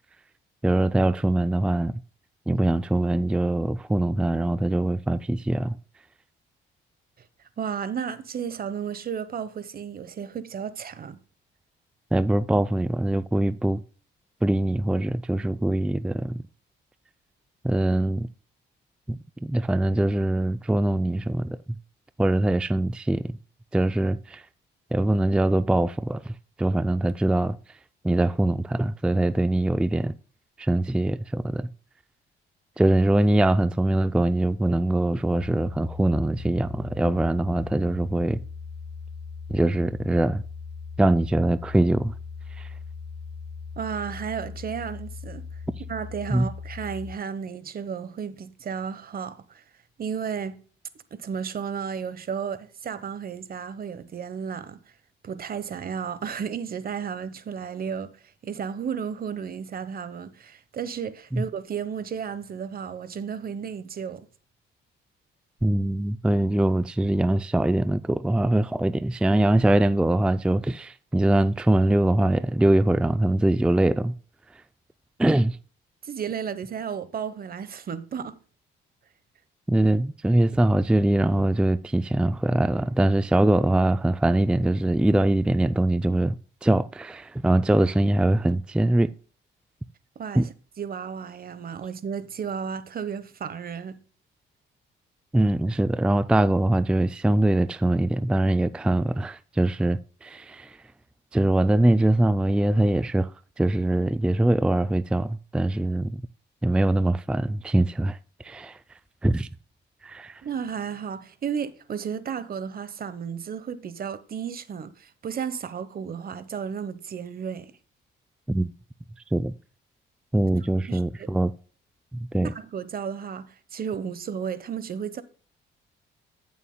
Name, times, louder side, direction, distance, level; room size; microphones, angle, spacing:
voice 1, 0.6-1.9 2.5-5.8 12.1-13.8 14.4-16.4 17.6-18.3 19.1-21.6 22.2-23.4 23.7-24.4 24.9-26.3 26.6-27.6 28.0-30.2 30.6-31.7 32.8-38.4 39.5-40.4 41.0-42.1 42.6-42.7 46.3-46.5 61.3-61.4 65.6-74.1 75.2-75.6 79.7-89.1 90.3-90.5 95.3-100.8 101.3-103.3 103.6-106.2 106.6-108.2 108.4-108.8 109.2-109.5 110.0-110.4 118.5-118.7 119.3-119.5 120.3-121.5 122.1-122.5, right 1 dB, 5° right, 0.4 m, -22 dB
voice 2, 7.6-11.2 43.8-45.4 45.9-49.6 50.0-50.6 51.1-54.8 55.2-58.1 58.4-64.3 76.0-78.4 90.2-94.0 110.4-117.7 120.9-121.3 122.4-125.2, right 7 dB, 50° right, 1.0 m, -33 dB
sound 1, 35.3-47.2, left 5 dB, 70° left, 1.4 m, -39 dB
15.0 x 7.1 x 2.2 m
cardioid pair, 90°, 20 cm